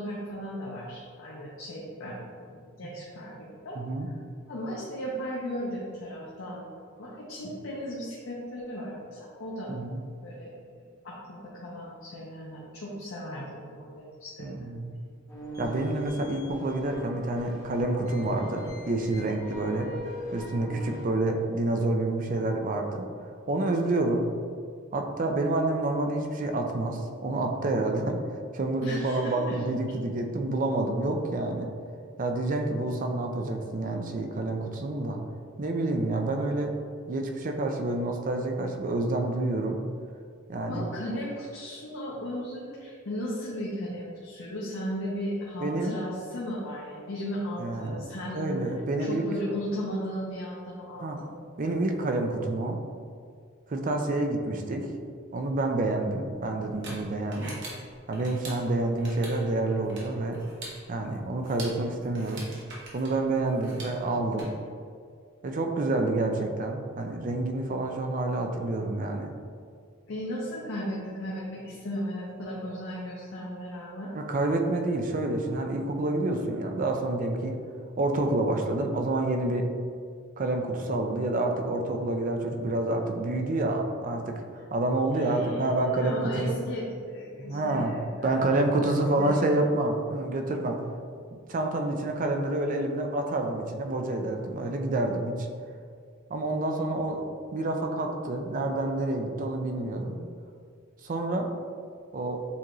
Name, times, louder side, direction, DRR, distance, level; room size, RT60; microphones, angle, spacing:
voice 1, 0.0-3.8 4.5-6.6 7.0-9.7 10.2-14.9 28.8-29.6 40.7-48.5 49.0-51.4 70.1-74.1 85.2-89.8, equal, 80° left, -5 dB, 0.7 m, -36 dB
voice 2, 3.8-4.1 9.7-10.0 14.4-14.9 15.6-19.9 20.3-23.1 23.5-24.3 24.9-28.2 28.5-31.7 32.2-35.2 35.6-36.7 37.1-39.8 40.5-40.9 45.6-46.0 47.6-48.0 48.3-49.3 51.0-51.2 51.6-52.8 53.7-54.9 55.3-57.6 58.1-60.4 60.9-62.5 62.9-64.5 65.4-69.3 74.1-77.6 78.0-79.7 80.4-84.4 84.7-86.6 87.4-88.0 88.2-90.8 91.3-95.5 96.3-100.2 101.0-101.5 102.1-102.5, right 2 dB, 40° right, 4 dB, 0.4 m, -28 dB
sound 1, 15.3-21.1, left 1 dB, 15° left, 1.0 m, -41 dB
sound 2, 55.7-64.4, right 2 dB, 60° right, 1.1 m, -45 dB
6.9 x 2.5 x 3.0 m, 2.2 s
head